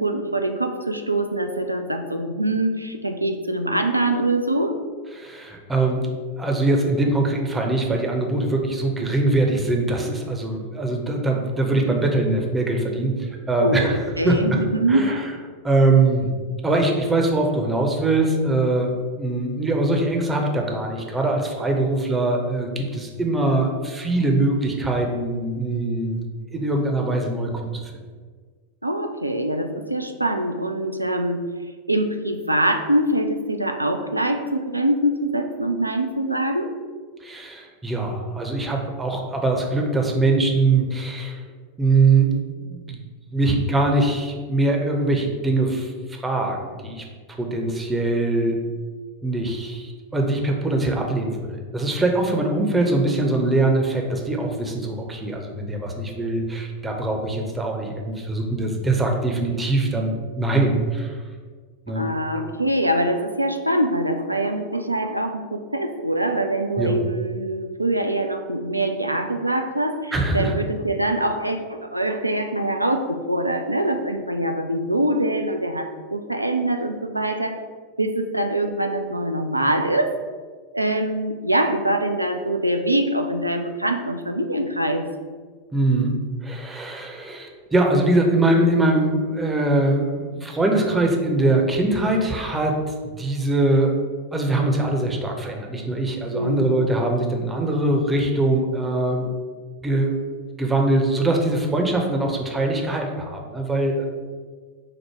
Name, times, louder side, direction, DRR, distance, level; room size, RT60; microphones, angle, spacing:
voice 1, 0.0-4.8 13.6-15.2 21.2-21.7 28.8-31.4 31.9-36.7 61.9-77.6 78.0-80.1 80.7-85.1 96.3-96.7, right 1 dB, 85° right, 6 dB, 0.3 m, -24 dB
voice 2, 5.1-6.1 6.4-14.6 14.9-15.2 15.6-16.3 16.6-26.2 26.5-28.0 37.2-41.4 41.8-43.0 43.3-48.6 49.2-61.2 61.9-62.1 66.8-67.0 70.1-70.5 85.7-93.9 94.3-99.3 99.8-100.2 100.6-104.1, right 2 dB, 10° right, 1 dB, 0.6 m, -22 dB
4.7 x 2.1 x 4.5 m, 1.6 s
figure-of-eight pair, 90°, 0 cm